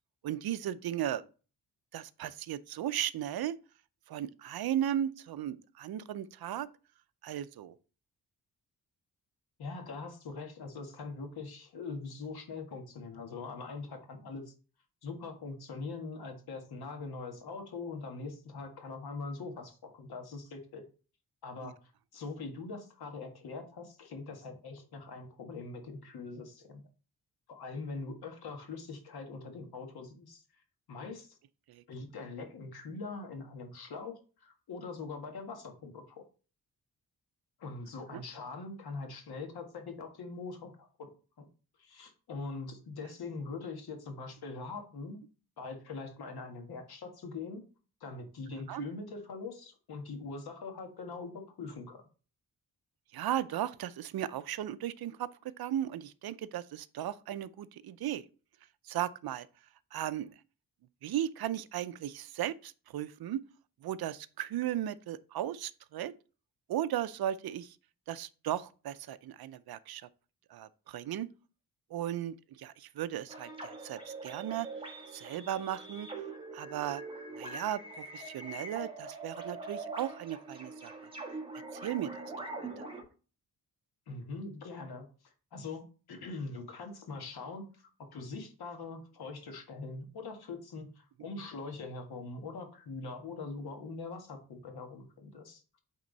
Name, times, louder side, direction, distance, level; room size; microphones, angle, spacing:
voice 1, 0.2-1.2 1.9-3.6 4.1-6.7 7.2-7.8 21.6-21.7 31.7-31.8 38.1-38.2 48.7-48.8 53.1-58.2 58.9-59.5 59.9-60.3 61.0-63.4 63.8-66.1 66.7-67.8 68.1-70.1 70.5-71.3 71.9-74.7 75.1-76.1 76.5-77.0 77.4-80.9 81.7-82.5 82.8-82.9, right 11 dB, 75° right, 0.5 m, -36 dB
voice 2, 9.6-14.5 15.0-20.8 21.4-21.7 22.1-26.8 27.5-30.4 30.9-31.4 31.9-36.2 37.6-40.9 41.4-41.5 41.8-45.2 45.6-47.6 48.0-52.0 84.1-85.0 85.5-95.8, left 3 dB, 80° left, 1.7 m, -42 dB
harmonic madness, 73.3-83.0, right 2 dB, 15° right, 1.6 m, -43 dB
8.5 x 3.7 x 4.0 m
wide cardioid pair, 135°, 37 cm